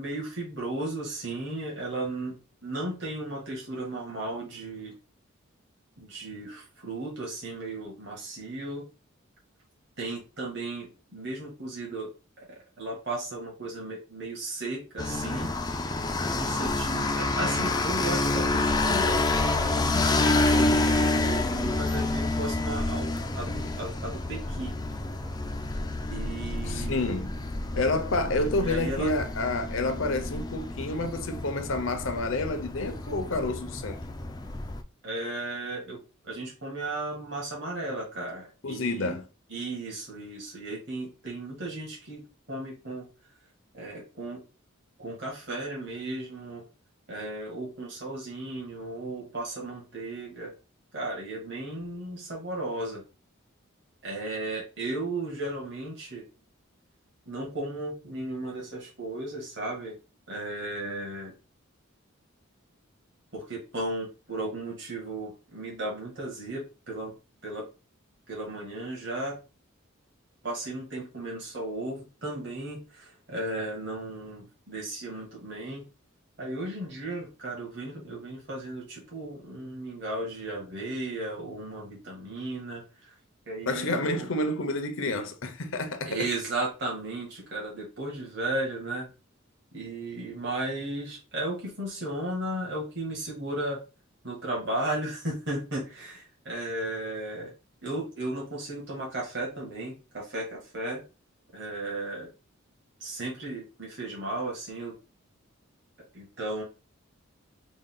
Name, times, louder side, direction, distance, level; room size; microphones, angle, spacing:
voice 1, 0.0-5.0 6.0-8.9 10.0-12.1 12.4-15.5 16.3-20.8 21.2-24.7 26.1-27.2 28.6-29.1 35.0-39.2 39.5-43.1 43.7-44.4 45.0-46.7 47.1-50.5 50.9-53.0 54.0-56.3 57.3-60.0 60.3-61.3 63.3-67.2 67.4-67.7 68.3-69.4 70.4-75.8 76.4-82.8 83.5-84.3 86.1-89.1 89.7-93.8 94.2-97.5 97.8-101.0 101.5-102.3 103.0-105.0 106.1-106.6, right 2 dB, 55° right, 1.8 m, -35 dB
sound 1, 15.0-34.8, left 2 dB, 20° left, 0.4 m, -28 dB
voice 2, 26.6-27.3 27.7-34.0 38.6-39.2 83.7-86.3, left 2 dB, 65° left, 0.7 m, -29 dB
5.1 x 2.3 x 3.8 m
head